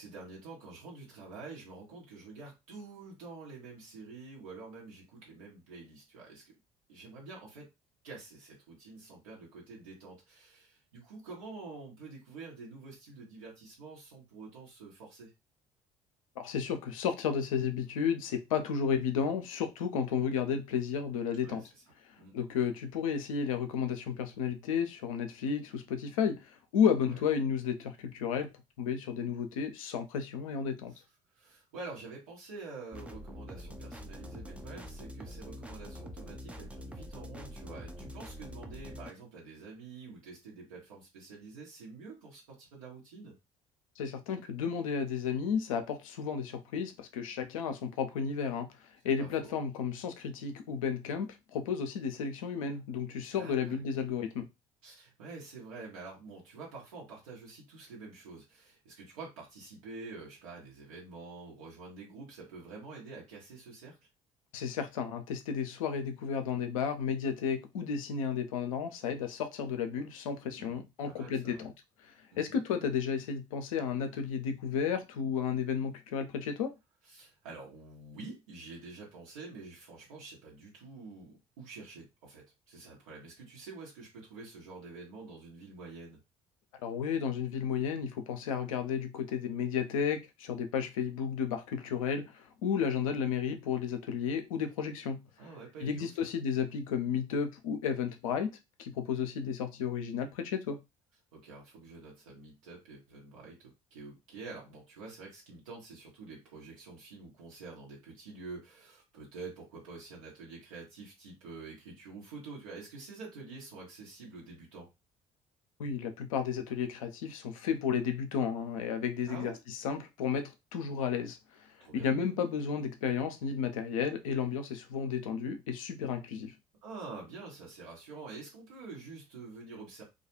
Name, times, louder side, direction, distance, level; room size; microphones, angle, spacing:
voice 1, 0.0-6.5 6.9-7.7 8.0-15.3 21.4-21.6 22.2-22.3 27.0-27.2 31.3-43.3 49.2-49.6 53.3-53.8 54.8-64.0 70.4-70.8 71.0-71.7 72.3-72.6 77.0-86.2 95.4-96.3 101.3-114.9 119.3-119.6 121.8-122.1 126.8-130.0, right 3 dB, 80° right, 1.0 m, -47 dB
voice 2, 16.4-21.6 22.3-26.4 26.7-28.5 28.8-30.9 44.0-48.7 49.0-54.5 64.5-71.7 72.4-76.7 86.8-95.2 95.8-98.5 98.8-100.8 115.8-121.4 121.9-126.5, left 7 dB, 80° left, 0.5 m, -32 dB
sound 1, 32.9-39.1, equal, 5° right, 0.4 m, -45 dB
2.3 x 2.2 x 2.9 m
figure-of-eight pair, 55°, 17 cm